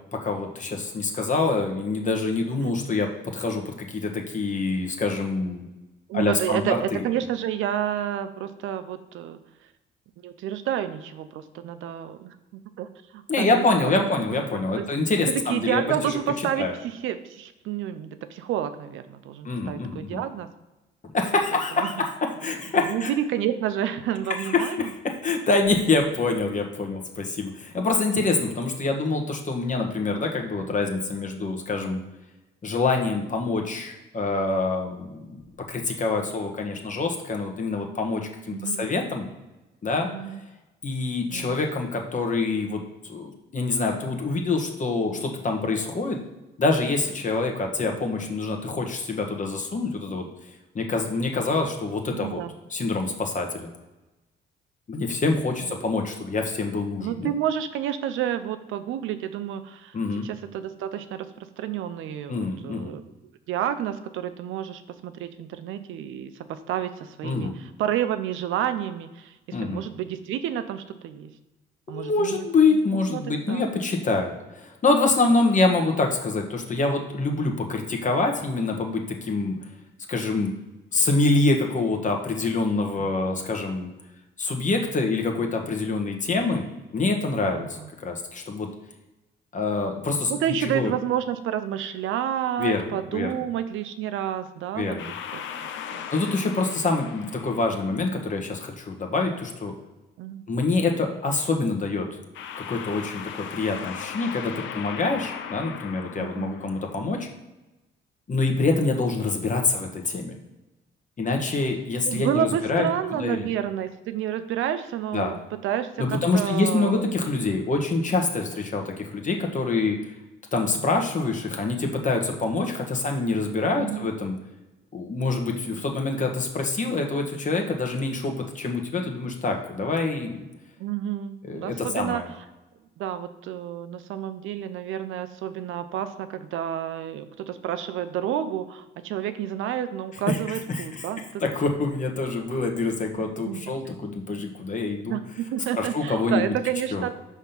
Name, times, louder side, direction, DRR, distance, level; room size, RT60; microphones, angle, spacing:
voice 1, 0.1-5.6 6.1-7.0 13.3-15.8 16.6-16.7 19.4-20.2 21.1-22.1 22.4-23.1 24.4-24.9 25.2-32.0 32.6-35.4 35.7-39.3 39.8-40.1 40.8-42.8 43.1-46.2 46.6-50.3 50.7-52.4 52.7-53.7 54.9-57.3 59.9-60.3 62.3-62.9 67.2-67.6 69.5-69.8 71.9-79.6 80.1-80.5 80.9-83.9 84.4-86.6 86.9-88.7 89.5-90.3 90.6-90.9 92.6-93.4 94.7-95.1 96.1-99.7 100.5-102.1 102.6-107.3 108.3-110.3 111.2-113.5 115.1-115.3 116.0-119.9 120.5-124.4 124.9-130.4 131.4-132.3 140.3-141.0 141.4-145.2 145.7-146.5 146.9-147.0, left 3 dB, 40° left, 3 dB, 1.3 m, -26 dB
voice 2, 6.1-9.4 10.2-12.4 12.8-12.9 13.1-13.6 14.0-14.8 15.5-20.5 22.8-24.8 31.8-32.0 38.5-38.9 40.1-40.4 41.3-41.6 52.2-52.5 55.6-55.8 57.0-59.9 60.2-63.0 63.5-71.3 71.9-72.4 73.1-73.6 83.0-83.1 87.5-87.9 90.3-95.0 95.3-96.1 100.2-100.4 106.2-106.6 107.0-107.2 112.1-117.0 123.8-124.1 130.8-132.2 133.0-141.4 143.4-143.7 145.1-147.2, right 10 dB, 85° right, 11 dB, 0.6 m, -30 dB
sound 1, 95.0-98.3 102.3-107.2, left 8 dB, 75° left, 0.6 m, -38 dB
5.3 x 3.6 x 5.8 m, 1.0 s
cardioid pair, 90°, 20 cm